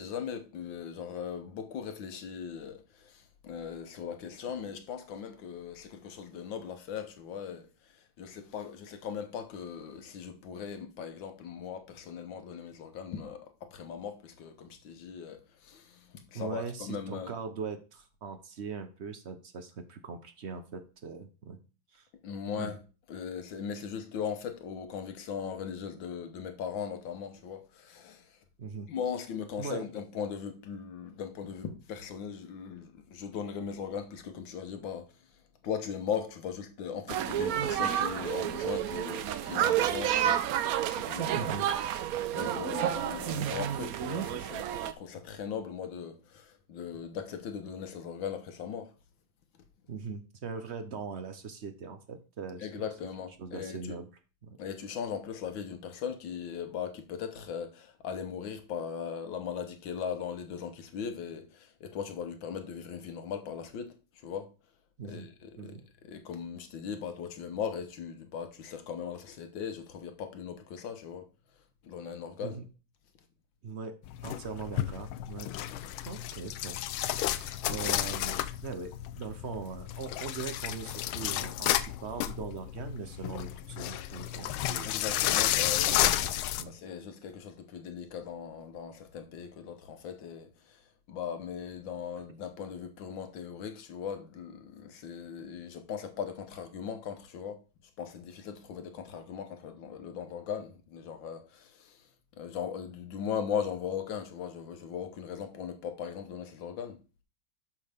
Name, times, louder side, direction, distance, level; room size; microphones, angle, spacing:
voice 1, 0.0-17.3 22.2-22.8 23.1-28.4 28.9-40.6 40.8-41.6 42.3-48.9 52.6-53.9 54.6-64.0 64.2-64.5 65.1-65.8 66.0-71.3 71.8-72.6 77.2-77.5 84.8-86.0 86.7-97.6 98.0-102.1 102.4-107.0, left 7 dB, 70° left, 1.8 m, -39 dB
voice 2, 16.3-21.6 21.9-22.0 22.6-22.7 28.6-28.9 29.6-29.9 41.3-41.7 49.9-52.8 53.4-54.1 54.4-54.6 65.0-65.3 65.6-65.8 72.4-72.6 73.6-75.5 76.0-76.8 77.4-78.9 79.2-85.2 85.8-86.7, right 5 dB, 50° right, 0.8 m, -40 dB
sound 1, 37.1-44.9, right 11 dB, 80° right, 0.8 m, -30 dB
sound 2, 74.0-86.6, left 13 dB, 90° left, 1.4 m, -32 dB
12.0 x 6.1 x 3.5 m
omnidirectional pair, 2.2 m